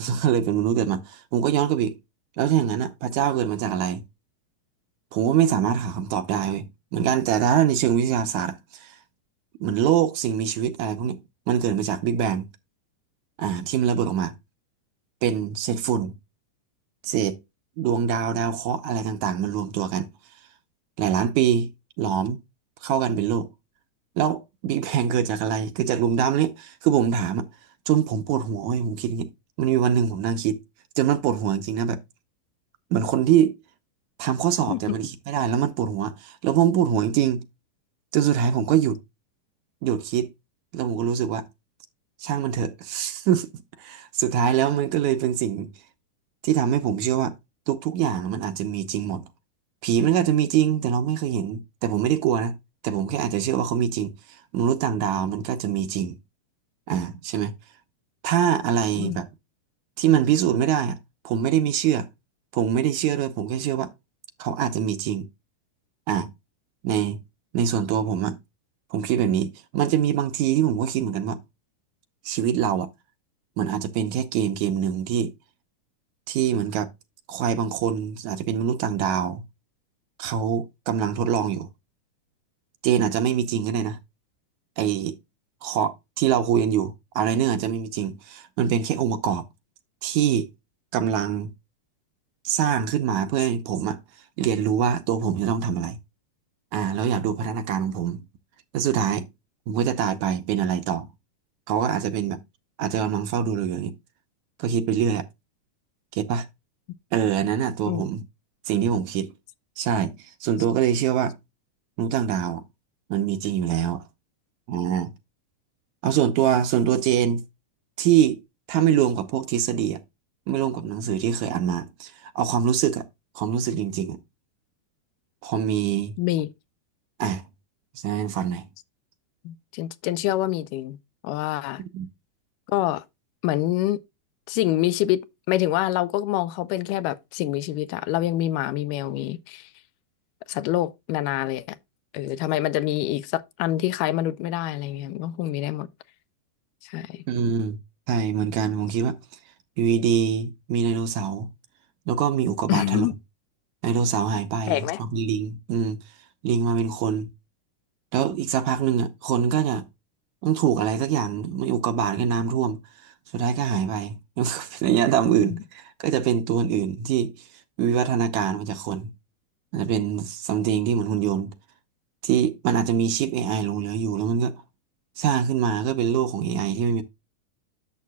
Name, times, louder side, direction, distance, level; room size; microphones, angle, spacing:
voice 1, 0.0-2.0 2.4-4.0 5.1-6.7 6.9-9.0 9.6-12.5 13.4-14.4 15.2-16.1 17.0-17.4 17.8-20.1 21.0-21.7 22.0-22.4 22.8-23.5 24.2-27.5 27.9-29.3 29.6-30.6 31.0-32.0 32.9-33.6 34.2-37.4 38.1-39.0 39.8-40.3 40.7-41.4 42.2-43.5 43.8-45.7 46.4-47.3 47.7-49.3 49.8-52.5 52.8-54.1 54.5-56.2 56.9-57.5 58.2-59.3 60.0-61.0 61.3-62.1 62.5-63.9 64.4-65.3 66.1-66.3 66.8-67.2 67.5-68.4 68.9-71.4 72.3-72.9 73.6-75.3 76.3-76.9 77.3-79.4 80.2-81.7 82.8-84.0 84.8-85.2 85.6-89.5 90.0-90.5 90.9-91.5 92.5-94.0 94.4-96.0 96.7-98.3 98.7-99.3 99.7-101.1 101.7-102.4 102.8-104.0 104.6-105.3 106.1-106.5 107.1-108.2 108.7-109.3 109.8-110.1 110.4-111.4 112.0-112.6 113.1-114.0 114.7-115.1 116.0-117.4 118.0-118.4 118.7-120.0 120.5-123.0 123.4-124.2 125.4-126.1 127.2-127.4 128.0-128.7 131.8-132.1 147.3-147.8 148.1-149.2 149.8-151.5 152.1-153.1 153.8-156.0 156.4-157.3 158.1-159.8 160.4-167.3 167.8-169.1 169.7-171.5 172.2-174.5 175.2-177.0, right 9 dB, 75° right, 2.0 m, -24 dB
voice 2, 126.2-126.5 129.5-131.0 131.2-131.8 132.7-133.0 133.4-134.0 134.5-135.2 135.5-139.7 140.5-141.6 142.1-145.9 146.8-147.2 152.7-153.2 154.7-155.0 165.3-165.6, left 14 dB, 85° left, 2.2 m, -26 dB
11.0 x 7.0 x 2.2 m
omnidirectional pair, 3.7 m